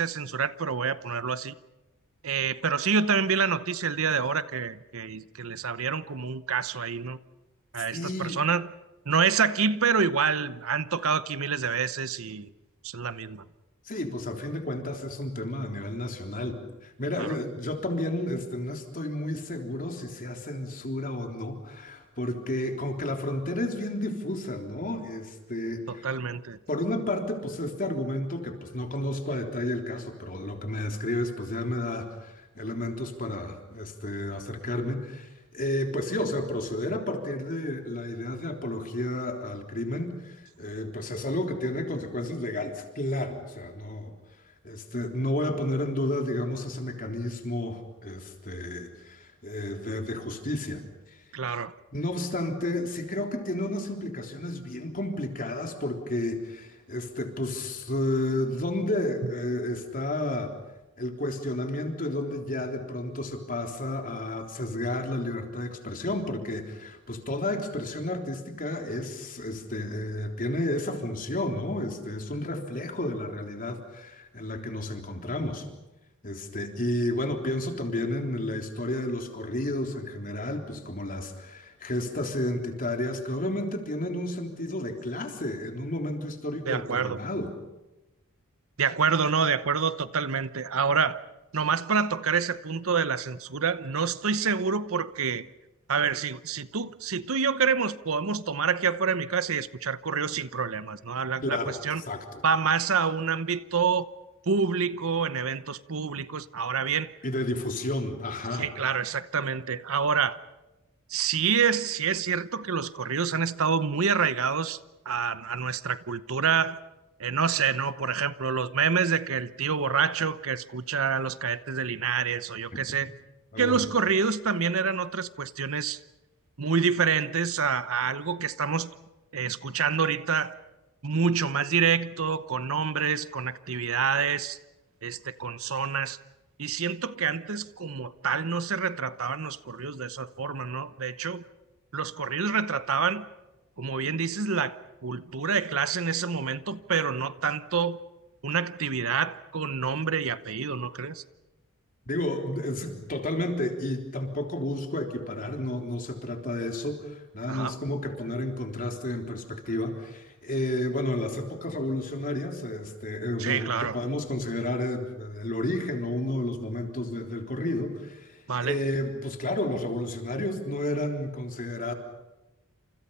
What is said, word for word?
censurar, pero voy a ponerlo así. Eh, pero sí, yo también vi la noticia el día de ahora que, que, que les abrieron como un caso ahí, ¿no? A estas sí. personas. No es aquí, pero igual han tocado aquí miles de veces y pues, es la misma. Sí, pues a fin de cuentas es un tema a nivel nacional. Mira, claro. yo también este, no estoy muy seguro si sea censura o no, porque como que la frontera es bien difusa, ¿no? Este, Totalmente. Por una parte, pues este argumento que pues no conozco a detalle el caso, pero lo que me describes pues ya me da elementos para este, acercarme. Eh, pues sí, o sea, proceder a partir de la idea de apología al crimen, eh, pues es algo que tiene consecuencias legales, claro, o sea, no, este, no voy a poner en duda, digamos, ese mecanismo este, eh, de, de justicia. Claro. No obstante, sí creo que tiene unas implicaciones bien complicadas porque, este, pues, eh, ¿dónde eh, está el cuestionamiento y donde ya de pronto se pasa a sesgar la libertad de expresión? Porque pues toda expresión artística es, este, eh, tiene esa función, ¿no? Este, es un reflejo de la realidad en la que nos encontramos. Este, y bueno, pienso también en la historia de los corridos en general, pues como las gestas identitarias que obviamente tienen un sentido de clase en un momento histórico de acuerdo. Determinado. De acuerdo, no, de acuerdo totalmente. Ahora, nomás para tocar ese punto de la censura, no estoy seguro porque, a ver, si, si, tú, si tú y yo queremos, podemos tomar aquí afuera de mi casa y escuchar correos sin problemas, ¿no? La, claro, la cuestión exacto. va más a un ámbito público, en eventos públicos, ahora bien... Y de difusión, ajá. Sí, claro, exactamente. Ahora, sí es, sí es cierto que los corridos han estado muy arraigados a, a nuestra cultura. Eh, no sé, ¿no? Por ejemplo, los memes de que el tío borracho que escucha a los Cadetes de Linares o yo qué sé, que los corridos también eran otras cuestiones muy diferentes a, a algo que estamos eh, escuchando ahorita mucho más directo, con nombres, con actividades, este, con zonas. Y siento que antes como tal no se retrataban los corridos de esa forma, ¿no? De hecho, los corridos retrataban, como bien dices, la cultura de clase en ese momento, pero no tanto una actividad con nombre y apellido, ¿no crees? Digo, es, totalmente, y tampoco busco equiparar, no, no se trata de eso, nada Ajá. más como que poner en contraste, en perspectiva. Eh, bueno, en las épocas revolucionarias, este, sí, bueno, claro. podemos considerar el, el origen o uno de los momentos de, del corrido, vale. eh, pues claro, los revolucionarios no eran considerados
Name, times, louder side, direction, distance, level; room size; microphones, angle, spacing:
voice 1, 0.0-1.5 2.2-7.2 7.7-8.7 9.1-12.5 12.8-13.4 17.2-17.4 25.9-26.6 51.3-51.7 86.7-87.2 88.8-91.2 91.5-95.5 95.9-102.0 102.4-104.1 104.5-107.1 108.5-110.4 111.1-114.8 115.1-116.8 117.2-123.1 123.6-126.0 126.6-128.9 129.3-130.5 131.0-134.6 135.0-136.2 136.6-141.4 141.9-143.2 143.8-148.0 148.4-151.2 157.5-157.8 163.4-164.0 168.5-168.8, right 6 dB, 70° right, 0.9 m, -27 dB
voice 2, 7.9-8.4 13.9-26.1 26.7-44.1 44.6-50.8 51.1-51.2 51.9-60.6 61.0-75.7 76.2-87.6 101.4-101.8 102.1-102.4 107.2-108.7 122.7-122.8 123.5-123.9 152.1-171.9, left 1 dB, 40° left, 3.6 m, -31 dB
29.0 x 28.0 x 5.7 m
head